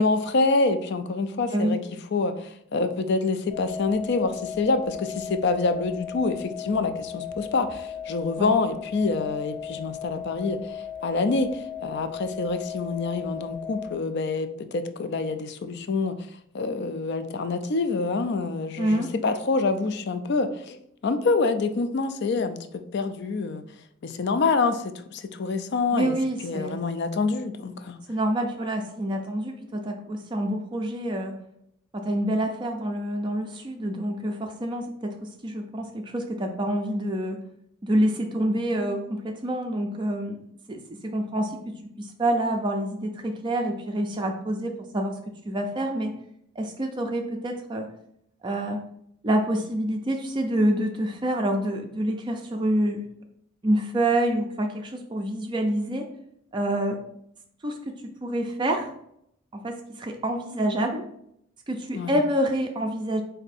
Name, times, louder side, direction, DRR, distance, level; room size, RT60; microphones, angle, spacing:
voice 1, 0.0-1.8 2.1-16.2 16.5-22.6 22.9-23.6 24.0-24.8 25.1-26.1 26.4-28.0 61.9-62.2, left 3 dB, 50° left, 10 dB, 0.4 m, -26 dB
sound 1, 3.5-13.9, left 8 dB, 5° left, 0.7 m, -36 dB
voice 2, 18.8-19.1 25.9-26.9 28.1-31.3 31.9-37.4 37.8-40.4 40.7-45.2 45.5-46.1 46.6-47.9 48.4-48.8 49.2-53.0 53.6-56.1 56.5-57.0 57.6-58.9 59.5-61.0 61.7-63.2, right 1 dB, 20° right, 3 dB, 0.4 m, -27 dB
4.4 x 2.7 x 4.0 m, 0.73 s
head